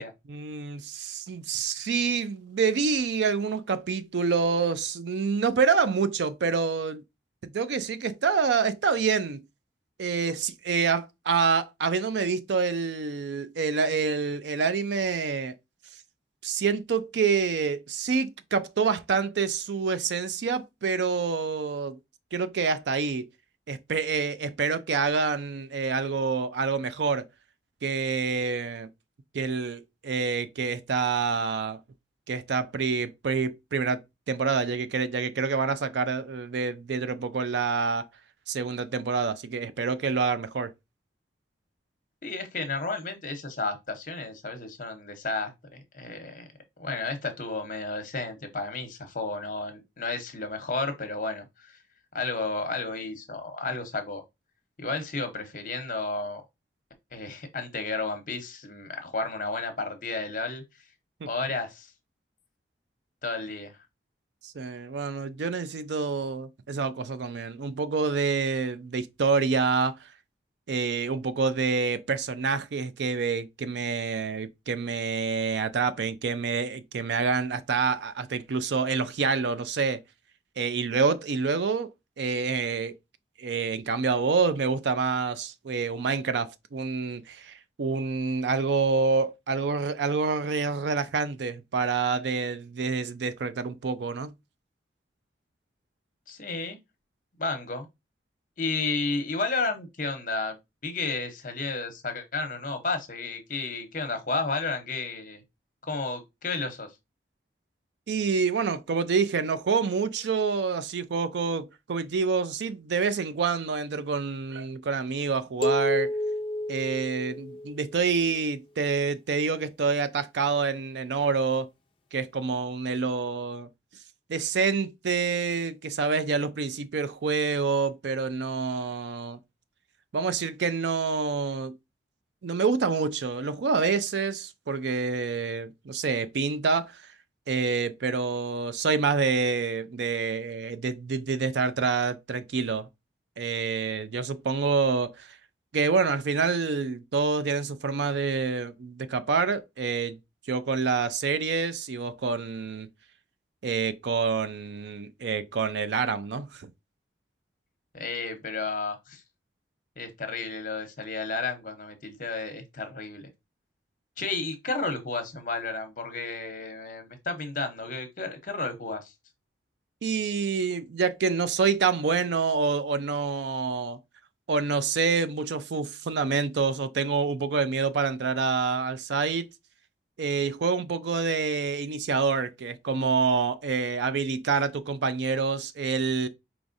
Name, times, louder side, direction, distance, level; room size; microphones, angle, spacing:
voice 1, 0.3-7.0 7.4-9.4 10.0-15.5 16.4-22.0 22.3-23.2 23.7-27.2 27.8-28.9 29.3-31.8 32.3-34.0 34.3-38.1 38.5-40.7 61.2-61.3 64.4-69.9 70.7-80.0 80.6-82.9 83.4-94.3 108.1-116.1 116.7-121.7 122.1-123.7 124.3-129.4 130.1-131.7 132.4-137.0 137.5-142.9 143.4-145.3 145.7-150.2 150.5-152.9 153.6-156.7 170.0-174.0 174.5-179.5 180.2-186.3, right 5 dB, 75° right, 0.4 m, -27 dB
voice 2, 42.2-46.5 46.8-51.8 52.1-54.2 54.8-56.4 57.1-60.6 61.3-61.9 63.2-63.8 96.3-96.8 97.4-97.9 98.6-100.6 100.8-105.4 105.8-106.9 157.9-159.2 160.0-163.3 164.2-169.1, left 3 dB, 45° left, 0.9 m, -32 dB
sound 1, 115.6-118.0, left 1 dB, 30° left, 0.5 m, -30 dB
4.8 x 3.0 x 2.6 m
head